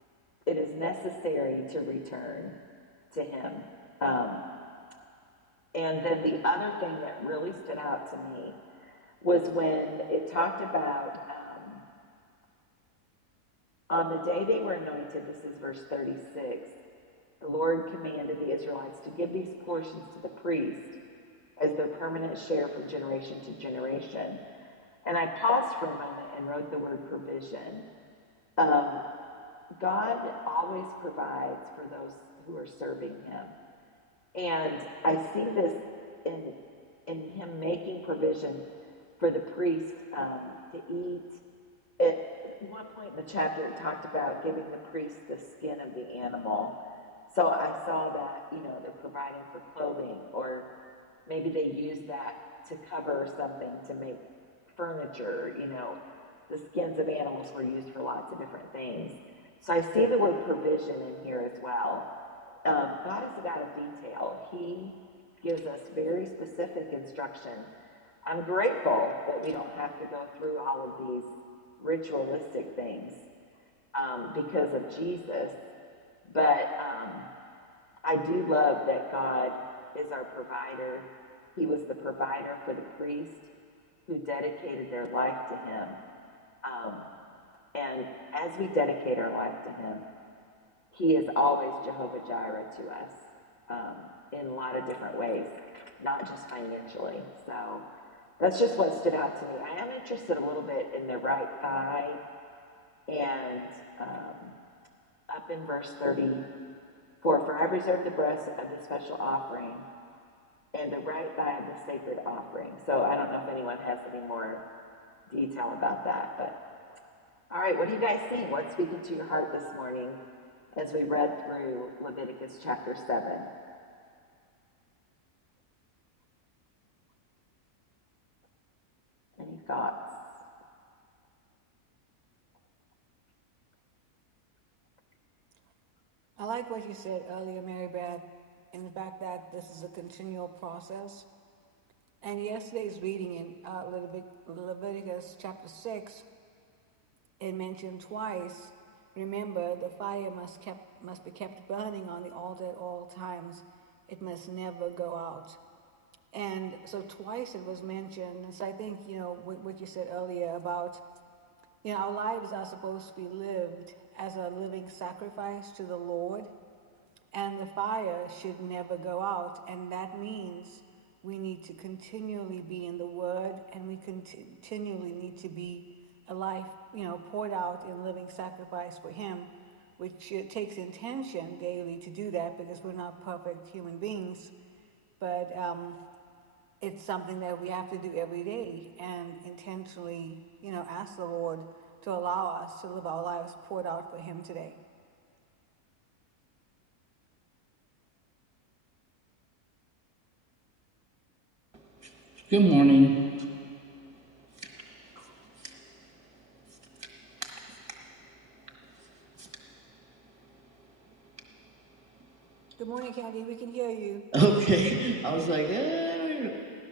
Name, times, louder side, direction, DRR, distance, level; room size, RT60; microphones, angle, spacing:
voice 1, 0.5-2.5 3.1-3.6 4.0-4.4 5.7-8.5 8.8-11.8 13.9-16.6 17.4-20.7 21.6-24.7 25.0-27.8 28.6-29.0 29.8-32.1 32.4-33.5 34.3-35.8 36.2-36.5 37.1-38.6 39.2-39.8 40.1-41.2 42.0-46.7 47.3-49.4 49.7-50.6 51.3-52.4 52.7-54.2 54.8-56.0 56.5-59.1 59.6-62.1 62.6-64.9 65.4-67.7 68.2-71.2 71.8-73.2 73.9-75.6 76.3-77.2 78.0-79.6 79.9-81.0 81.6-83.3 84.1-86.0 86.6-87.1 87.7-90.0 90.9-93.1 93.7-97.8 98.4-102.2 103.1-103.7 104.0-104.5 105.3-106.4 107.2-109.8 110.7-114.6 115.3-116.5 117.5-120.2 120.7-123.5 129.4-130.0, left 1 dB, 50° left, 2 dB, 0.5 m, -31 dB
voice 2, 136.4-138.2 138.7-141.2 142.2-146.2 147.4-148.7 149.2-153.6 154.1-155.6 156.3-161.0 161.8-166.5 167.3-170.8 171.2-175.8 176.3-179.5 180.0-184.5 185.2-186.0 186.8-191.7 192.0-194.7 212.8-214.3, right 8 dB, 75° right, 8 dB, 1.1 m, -36 dB
voice 3, 202.5-203.1 204.6-204.7 205.2-205.3 205.6-205.7 207.4-207.5 209.4-209.5 214.3-216.5, right 2 dB, 25° right, 2 dB, 1.4 m, -23 dB
16.0 x 11.5 x 6.5 m, 2.3 s
omnidirectional pair, 1.6 m